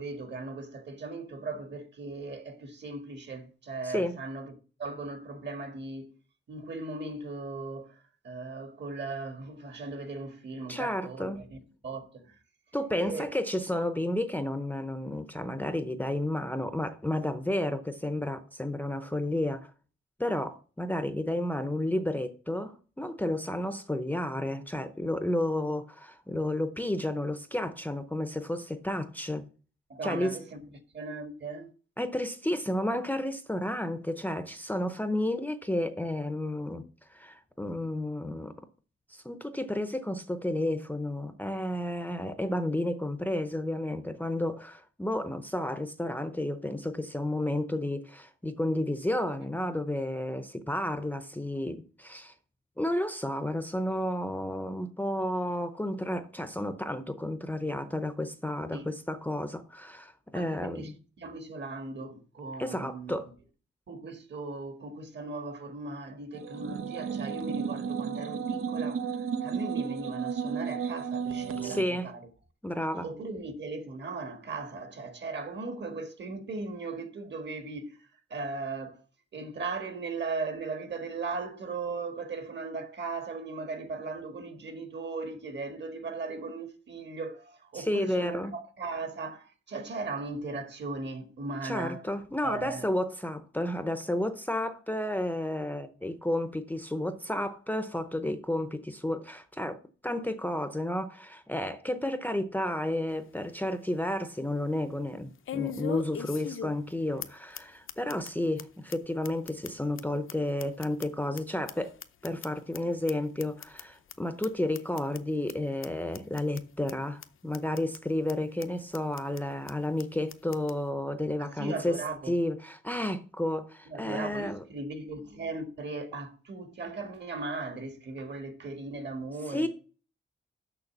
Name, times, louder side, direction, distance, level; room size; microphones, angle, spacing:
voice 1, 0.0-4.5 4.8-6.1 6.5-11.6 11.8-12.3 13.0-13.2 29.9-30.6 30.9-31.7 58.7-58.9 60.3-63.1 63.9-69.1 69.4-72.3 73.0-78.0 78.3-79.0 79.3-92.1 92.4-92.9 121.4-122.3 123.9-129.7, right 3 dB, 55° right, 1.8 m, -38 dB
voice 2, 3.8-4.2 10.7-11.5 12.7-19.7 20.2-29.5 30.0-30.4 32.0-36.8 37.1-38.5 39.1-52.3 52.8-60.9 62.6-63.3 71.6-72.1 72.6-73.1 87.7-88.5 91.6-112.0 112.2-122.0 122.3-124.6 129.5-129.7, left 1 dB, 10° left, 0.6 m, -32 dB
sound 1, 66.3-71.8, right 6 dB, 85° right, 0.9 m, -33 dB
sound 2, 103.1-103.2 103.7-103.8 105.5-106.9 107.2-107.3 107.5-107.6 107.9-108.3 108.6-108.7 108.9-109.0 109.2-111.4 111.7-112.8 113.1-113.2 113.4-113.8 114.1-114.2 114.4-114.5 114.7-115.2 115.5-115.6 115.8-115.9 116.1-116.6 116.9-117.0 117.2-117.3 117.5-118.0 118.3-118.4 118.6-118.7 118.9-119.4 119.7-119.8 120.0-120.1 120.3-120.7, left 10 dB, 70° left, 0.7 m, -39 dB
6.7 x 6.5 x 7.1 m
wide cardioid pair, 150°, 21 cm